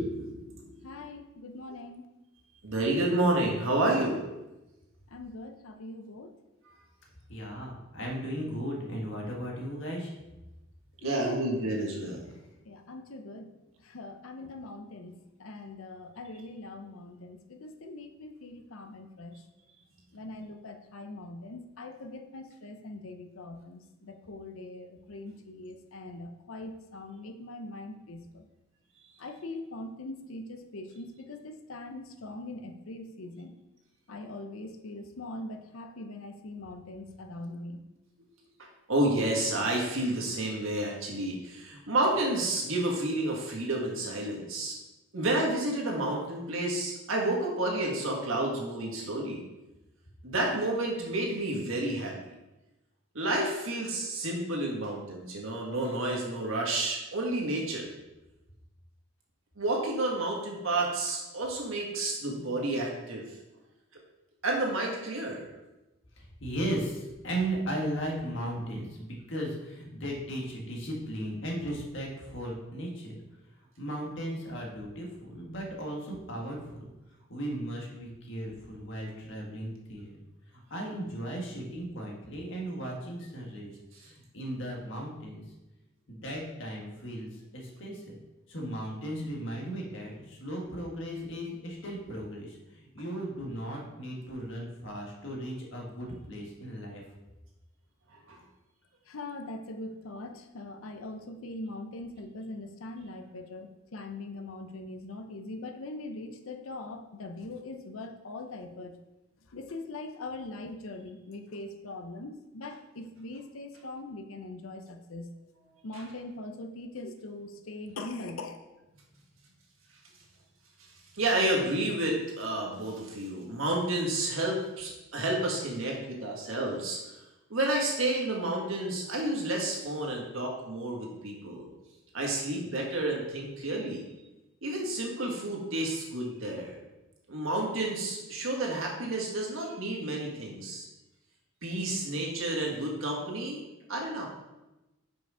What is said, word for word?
Hi, good morning. Very good morning. How are you? I'm good. How are you both? Yeah, I'm doing good. And what about you guys? Yeah, I'm doing great as well. Yeah, I'm too good. I'm in the mountains and uh, I really love mountains because they make me feel calm and fresh. When I look at high mountains, I forget my stress and daily problems. The cold air, green trees, and a quiet sound make my mind peaceful. I feel mountains teaches patience because they stand strong in every season. I always feel small but happy when I see mountains around me. Oh, yes, I feel the same way actually. Mountains give a feeling of freedom and silence. When I visited a mountain place, I woke up early and saw clouds moving slowly. That moment made me very happy. Life feels simple in mountains, you know, no noise, no rush, only nature. Walking on mountain paths also makes the body active and the mind clear. Yes, and I like mountains because they teach discipline and respect for nature. Mountains are beautiful but also powerful. We must be careful while traveling there. I enjoy sitting quietly and watching sunrise in the mountains. That time feels special. So, mountains remind me that slow progress is still progress. You do not need to run fast to reach a good place in life. Ha, that's a good thought. Uh, I also feel mountains help us understand life better. Climbing a mountain is not easy, but when we reach the top, the view is worth all the effort. This is like our life journey. We face problems, but if we stay strong, we can enjoy success. Mountains also teach us to stay humble. Yeah, I agree with uh, both of you. Mountains helps help us connect with ourselves. When I stay in the mountains, I use less phone and talk more with people. I sleep better and think clearly. Even simple food tastes good there. Mountains show that happiness does not need many things. Peace, nature, and good company are enough.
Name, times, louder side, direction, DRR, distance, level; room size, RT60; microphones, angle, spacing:
voice 1, 0.0-1.1 2.6-4.2 11.0-12.3 38.9-44.7 45.1-49.4 50.2-52.1 53.1-57.9 59.6-63.2 64.4-65.5 98.3-98.4 115.9-116.0 121.1-127.0 127.5-131.6 132.1-134.0 134.6-136.7 137.3-140.8 141.6-143.6 143.9-144.3, right 1 dB, 75° right, -1 dB, 1.7 m, -30 dB
voice 2, 0.8-2.1 5.1-6.3 11.0-11.6 12.6-13.5 13.8-19.4 20.1-28.5 29.2-33.6 34.1-37.8 99.1-109.0 109.5-115.3 115.8-118.6, left 2 dB, 80° left, 7 dB, 0.7 m, -42 dB
voice 3, 7.3-10.1 66.2-73.2 73.8-76.9 77.3-80.2 80.7-83.7 84.0-85.4 86.1-88.1 88.5-97.0, right 1 dB, 60° left, -1 dB, 1.7 m, -36 dB
5.5 x 5.3 x 4.9 m, 1.0 s
head